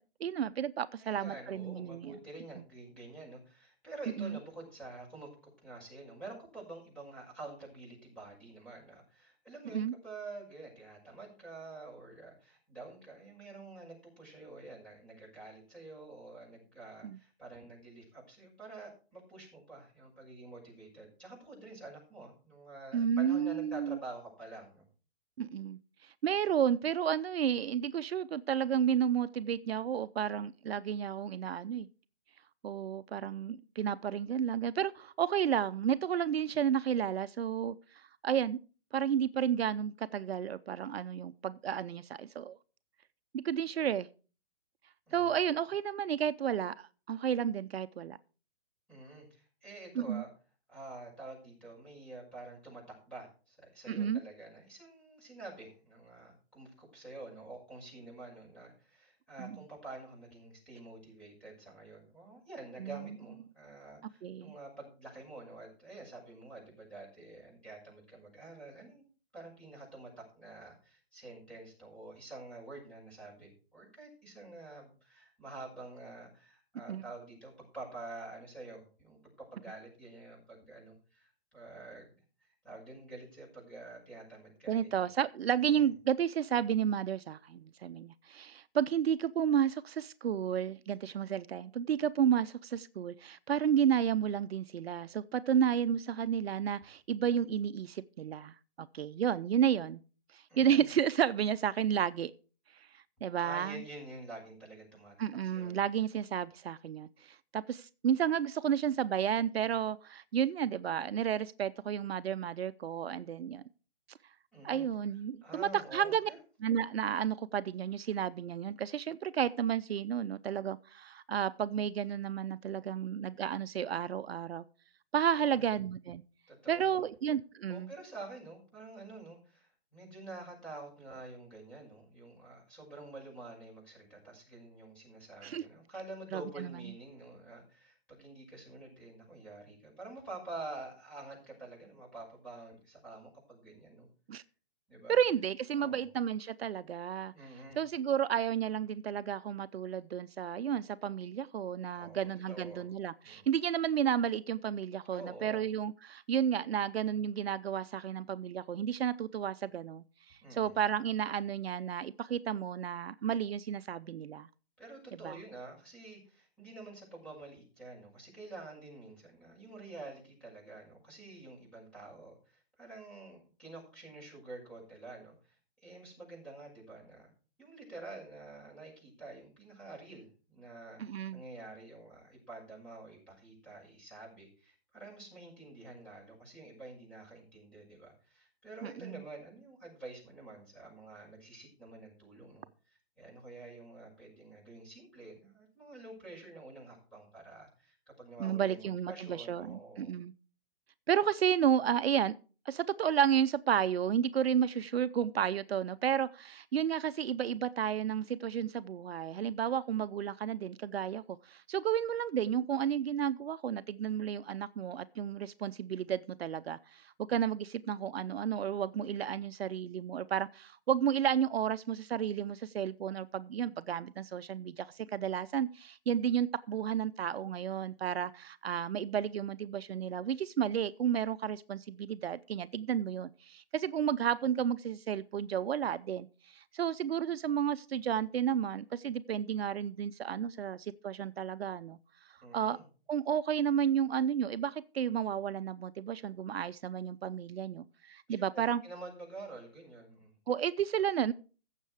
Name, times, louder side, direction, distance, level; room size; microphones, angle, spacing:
voice 1, 0.2-2.2 4.2-4.4 9.7-9.9 17.0-17.2 22.9-24.0 25.4-31.9 32.6-38.6 38.9-42.6 43.3-44.1 45.1-48.2 50.0-50.2 53.9-54.2 59.4-59.5 62.8-63.1 64.2-64.6 76.9-77.0 84.7-100.0 100.3-102.3 102.9-103.8 105.2-113.6 114.6-116.3 116.6-124.6 125.1-126.2 126.7-127.9 135.4-135.6 136.3-136.8 144.3-144.4 145.1-147.3 147.8-164.5 165.2-165.4 181.0-181.4 188.8-189.2 198.4-200.3 201.1-202.4 202.7-242.0 242.5-242.8 243.1-248.8 250.5-251.3, right 9 dB, 70° right, 0.7 m, -32 dB
voice 2, 1.0-5.3 5.6-24.8 45.1-45.3 48.9-50.3 50.7-69.0 69.3-85.1 85.6-85.9 100.5-100.9 103.4-105.2 105.4-105.8 114.5-114.9 115.4-116.4 125.4-125.8 126.5-127.0 127.7-144.1 144.9-145.2 145.7-146.1 147.3-147.8 151.9-152.9 153.2-153.5 155.1-155.7 160.4-160.8 164.8-175.5 175.8-177.3 177.6-181.0 181.3-200.1 242.4-242.8 248.3-250.3, right 2 dB, 5° left, 6.2 m, -48 dB
15.0 x 7.5 x 4.8 m
hypercardioid pair, 150°, 31 cm